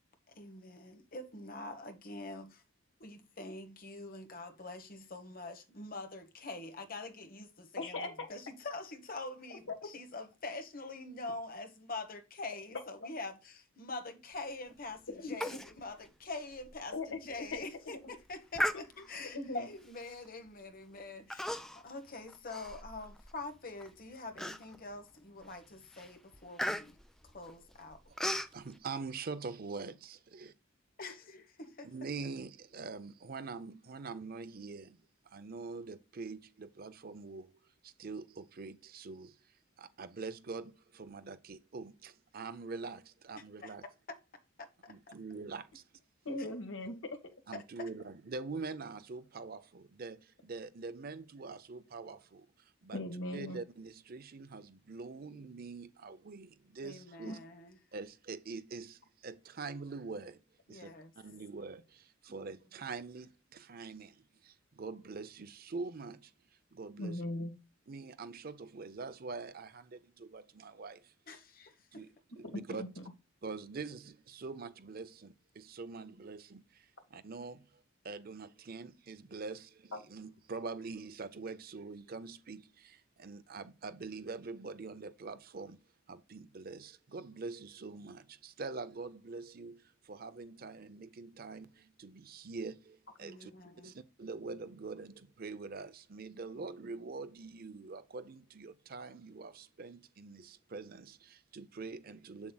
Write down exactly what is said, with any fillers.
Amen. If not, again, we thank you and God bless you so much, Mother Kay. I gotta get used to saying that because she told she told me she's affectionately known as Mother Kay. So we have Mother Kay and Pastor Jay, Mother Kay and Pastor Jay. Amen, amen, amen. Okay, so um, Prophet, do you have anything else you would like to say before we close out? I'm, I'm short of words. Me, um, when I'm when I'm not here, I know the page, the platform will still operate. So I, I bless God for Mother K. Oh, I'm relaxed. I'm relaxed. I'm too relaxed. Amen. I'm too relaxed. The women are so powerful. The the the men too are so powerful. But Amen. Today the administration has blown me away. This Amen. is is, is a timely word. It's yes. a timely word for a timely timing. God bless you so much. God bless mm-hmm. you. Me, I'm short of words. That's why I handed it over to my wife. To, because, because this is so much blessing. It's so much blessing. I know uh, Donatien is blessed. Probably he's at work, so he can't speak. And I, I believe everybody on the platform have been blessed. God bless you so much. Stella, God bless you for having time and making time to be here uh, to listen to the word of God and to pray with us. May the Lord reward you according to your time you have spent in his presence to pray and to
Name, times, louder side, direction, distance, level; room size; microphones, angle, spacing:
voice 1, 0.3-2.6 3.0-27.0 27.3-28.0 28.3-28.4 31.0-31.9 43.6-43.7 44.8-45.1 47.5-47.9 56.8-57.8 60.7-61.1 62.3-62.5 68.0-68.1 71.3-72.0 93.2-93.9 96.7-96.8, left 2 dB, 45° left, 1.3 m, -45 dB
voice 2, 7.8-8.3 15.2-15.6 16.9-17.2 17.5-17.6 18.0-18.1 18.7-18.8 19.3-19.7 46.2-46.9 52.9-53.6 57.2-57.3 67.0-67.5 72.8-72.9, left 2 dB, 65° left, 1.6 m, -38 dB
Human voice, 15.4-15.7 16.0-16.1 16.7-16.8 17.3-17.6 18.5-19.3 20.0-20.3 21.3-21.9 22.3-23.3 23.8-23.9 24.4-24.9 25.4-25.7 25.9-28.5, equal, ahead, 0.5 m, -37 dB
voice 3, 28.1-30.5 31.8-37.5 37.8-39.4 39.8-43.8 44.9-45.8 47.5-53.0 53.3-57.3 57.9-60.4 60.7-66.3 66.7-67.2 67.9-71.1 71.9-72.8 73.4-85.8 86.1-93.5 93.8-102.5, right 4 dB, 45° right, 0.6 m, -44 dB
7.5 x 7.1 x 2.3 m
head